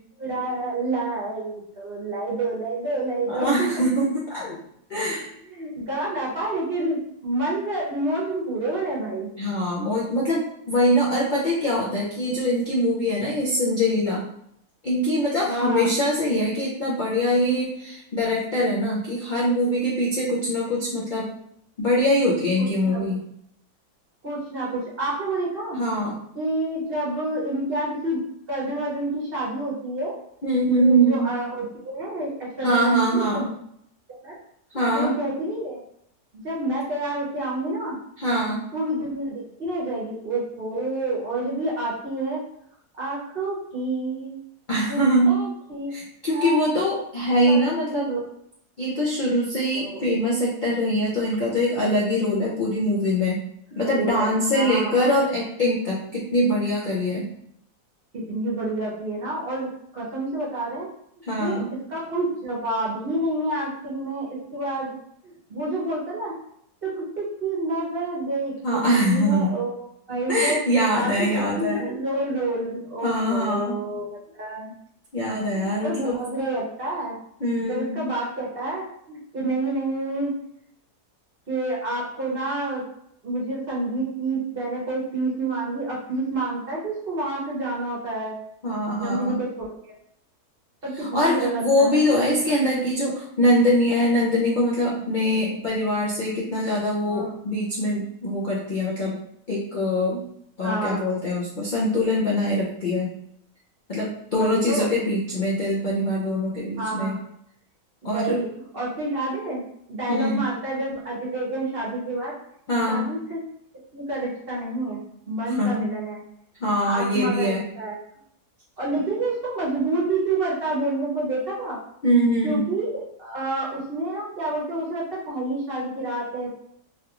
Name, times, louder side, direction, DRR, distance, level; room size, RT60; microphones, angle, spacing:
voice 1, 0.2-3.9 5.5-9.3 15.4-15.9 22.6-23.2 24.2-25.8 26.3-28.2 28.5-30.2 30.7-33.5 34.1-34.4 34.9-35.8 36.4-38.0 38.7-42.4 42.9-44.4 44.7-45.9 46.3-46.8 47.5-48.2 49.7-50.0 53.8-55.1 58.1-60.9 61.4-61.6 61.9-64.9 65.2-66.4 66.8-70.6 70.9-74.7 75.5-77.2 77.6-80.3 81.5-82.9 83.2-88.4 89.0-89.9 90.8-92.0 97.0-97.4 100.6-101.1 104.3-104.9 106.8-107.2 108.0-112.3 112.9-113.4 113.9-116.2 116.8-118.0 118.8-121.8 122.4-126.5, right 2 dB, 40° right, -5 dB, 1.0 m, -28 dB
voice 2, 3.3-4.6 4.9-5.3 9.4-14.2 14.8-21.3 21.8-23.2 25.7-26.2 30.4-31.3 32.6-33.5 34.7-35.1 38.2-38.6 44.7-45.4 45.9-48.1 48.8-53.4 53.8-57.3 61.3-61.7 68.6-69.5 70.3-71.9 73.0-73.8 75.1-76.2 77.4-77.9 88.6-89.4 91.1-99.2 99.5-100.2 100.6-103.1 103.9-107.1 108.0-108.4 110.1-110.4 112.7-113.1 115.6-115.9 116.6-117.6 122.0-122.6, equal, 80° left, -5 dB, 0.4 m, -23 dB
3.3 x 2.4 x 2.9 m, 0.72 s
omnidirectional pair, 1.7 m